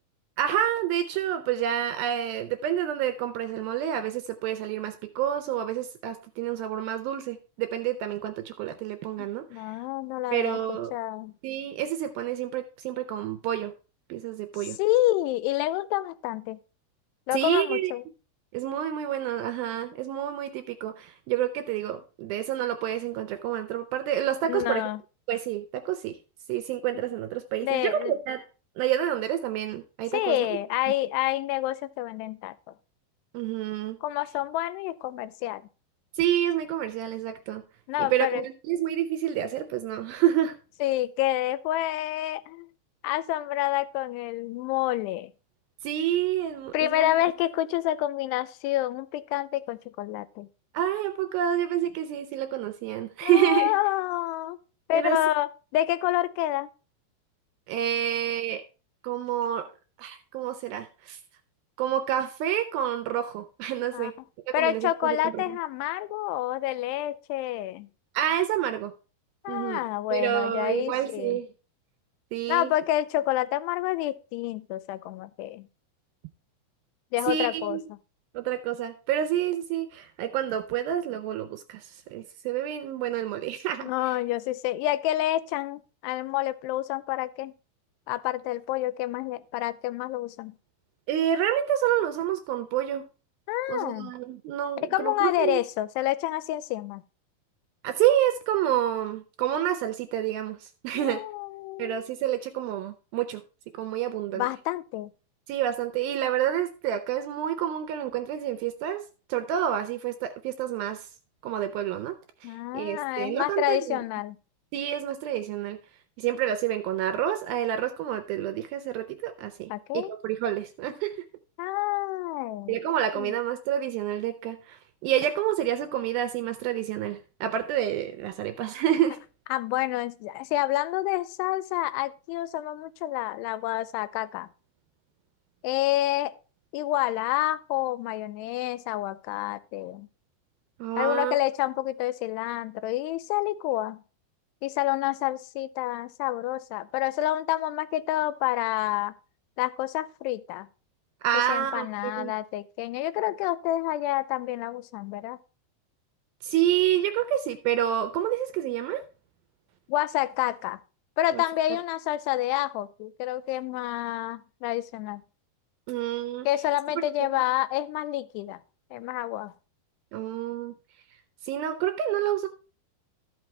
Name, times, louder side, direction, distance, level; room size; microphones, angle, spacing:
voice 1, 0.4-9.6 10.3-10.9 11.4-13.7 14.1-14.8 17.3-17.9 18.5-24.8 25.3-26.1 26.5-28.4 28.8-30.6 33.3-34.0 36.2-37.6 38.0-40.6 45.8-47.1 50.7-53.7 54.9-55.2 57.7-58.6 59.0-59.7 60.0-61.2 61.8-64.1 64.5-65.4 68.1-68.9 69.5-69.8 70.1-71.5 72.3-72.7 77.3-77.8 78.3-84.1 91.1-93.0 93.7-95.6 97.8-101.2 101.8-103.4 103.8-104.5 105.5-109.0 109.3-111.1 111.4-112.2 112.4-114.0 114.7-115.8 116.2-121.1 122.7-129.2 140.8-141.4 151.2-152.3 156.4-159.0 161.3-161.4 161.7-161.8 165.9-166.5 167.3-167.4 170.1-170.7 171.4-172.5, right 11 dB, 80° right, 2.2 m, -28 dB
voice 2, 9.2-11.3 14.8-16.6 17.3-18.0 24.5-25.0 27.6-28.1 30.1-32.7 34.0-35.6 37.9-38.4 40.8-42.7 43.0-45.3 46.7-50.5 53.2-54.6 54.9-56.7 63.9-64.1 64.5-67.9 69.4-71.4 72.5-75.7 77.1-78.0 83.8-87.5 88.1-90.6 93.5-94.1 94.9-97.0 100.9-102.0 104.3-105.1 112.4-114.4 119.7-120.1 121.6-122.8 123.1-123.3 129.5-134.5 135.6-136.3 136.7-140.1 141.0-144.0 144.6-149.2 149.6-150.7 151.5-155.4 159.9-160.8 161.2-165.2 166.5-168.6 168.9-169.5, left 15 dB, 90° left, 2.7 m, -28 dB
13.0 x 5.8 x 3.2 m
omnidirectional pair, 4.7 m